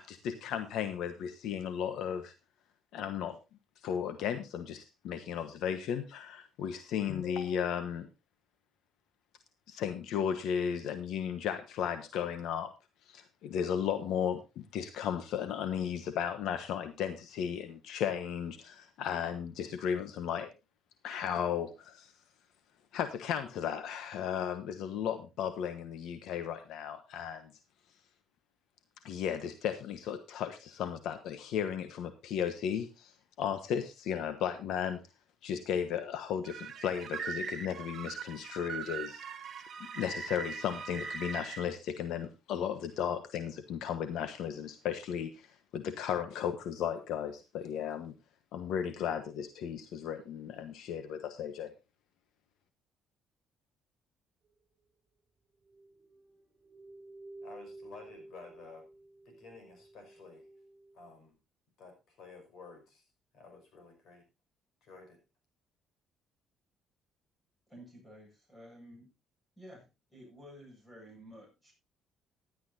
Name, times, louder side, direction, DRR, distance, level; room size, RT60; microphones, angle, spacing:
voice 1, 0.0-2.3 2.9-3.4 3.8-8.1 9.7-12.7 13.0-20.5 21.0-22.1 22.9-27.5 29.0-35.0 35.4-39.2 39.8-48.1 48.5-51.7, left 8 dB, 75° left, 10 dB, 1.2 m, -35 dB
sound 1, 36.4-41.6, right 5 dB, 45° right, 1.9 m, -41 dB
sound 2, 55.7-61.3, right 2 dB, 20° right, 6.8 m, -53 dB
voice 2, 57.4-58.9 59.3-60.5 60.9-61.4 61.8-63.1 63.3-64.2 64.8-65.2, left 4 dB, 60° left, 5 dB, 5.5 m, -52 dB
voice 3, 67.7-69.1 69.6-71.7, equal, 10° left, 1 dB, 7.7 m, -52 dB
16.0 x 11.0 x 2.7 m, 0.27 s
cardioid pair, 150°, 0 cm